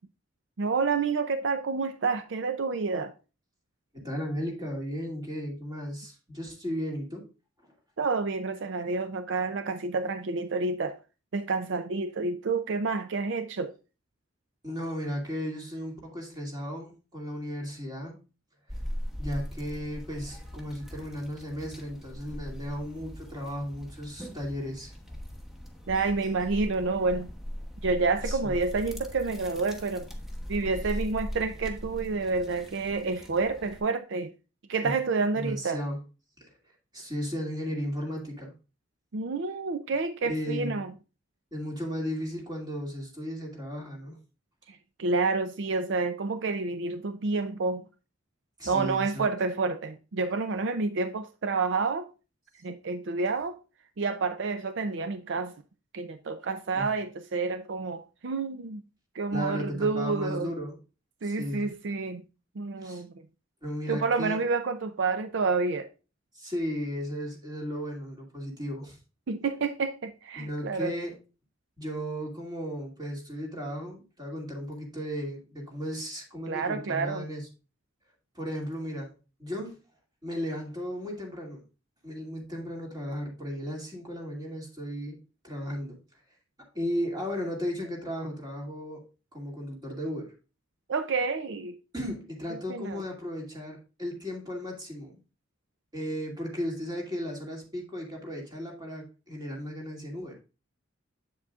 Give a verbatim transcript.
Hola amigo, ¿qué tal? ¿Cómo estás? ¿Qué es de tu vida? ¿Qué tal, Angélica? Bien, ¿qué, qué más? Yo estoy bien, ¿y tú? Todo bien, gracias a Dios. Acá en la casita tranquilito ahorita, descansadito. ¿Y tú qué más? ¿Qué has hecho? No, mira que yo estoy un poco estresado con la universidad, ya que, pues, como estoy terminando el semestre, entonces me han dejado mucho trabajo, muchos talleres. Ay, me imagino, ¿no? Bueno, yo ya hace como Sí. diez añitos que me gradué, pero viví ese mismo estrés que tú y de verdad que es fuerte, es fuerte. ¿Y qué estás estudiando ahorita? Demasiado. Estoy estudiando ingeniería informática. Mmm, ok, qué Y fino. es mucho más difícil cuando se estudia y se trabaja, ¿no? Claro, sí, o sea, es como que dividir tu tiempo. No, Sí, no, es fuerte, exacto. es fuerte. Yo por lo menos en mis tiempos trabajaba, eh, estudiaba y aparte de eso atendía mi casa, que ya estoy casada y entonces era como, mm, como Claro, te tocaba más duro. duro. Sí, sí, Sí. sí. Mm. Pero Tú por mira lo menos que, vives con tus padres todavía. sí, eso es, eso es lo bueno, lo positivo. Sino Claro. que yo como pues estudio y trabajo, te voy a contar un poquito de, de cómo es, cómo es mi Claro, rutina en claro. eso. Por ejemplo, mira, yo me levanto muy temprano, muy, muy temprano a trabajar, por ahí a las cinco de la mañana estoy trabajando. Y, ah, bueno, no te he dicho en qué trabajo, trabajo como conductor de Uber. Ok. Y Qué trato como de fino. aprovechar el tiempo al máximo, eh, porque usted sabe que las horas pico hay que aprovecharla para generar más ganancia en Uber.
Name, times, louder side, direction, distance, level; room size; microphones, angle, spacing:
voice 1, 0.6-3.1 8.0-11.0 11.3-13.7 25.9-27.3 27.8-30.1 30.5-34.3 34.7-35.8 39.1-40.9 44.7-47.8 48.7-52.1 52.6-53.6 54.0-55.5 55.9-58.8 59.1-60.5 61.2-62.2 62.6-63.2 63.9-65.9 69.3-70.9 76.5-77.3 90.9-91.8 92.7-93.0, right 4 dB, 70° right, 0.5 m, -29 dB
voice 2, 3.9-7.2 7.6-7.7 14.6-18.2 19.2-25.2 28.2-28.5 34.8-34.9 35.3-36.0 36.4-36.5 36.9-38.5 40.2-40.9 41.5-44.2 48.6-49.2 56.7-56.9 59.3-60.8 61.2-61.7 62.8-63.0 63.6-64.4 66.3-69.0 70.4-71.2 71.8-77.4 78.3-79.1 79.4-79.8 80.2-81.6 82.0-85.2 85.4-86.0 86.7-90.3 91.9-95.2 95.9-100.4, equal, 20° right, 2.4 m, -35 dB
sound 1, 18.7-33.8, equal, ahead, 1.1 m, -40 dB
7.8 x 7.5 x 2.4 m
head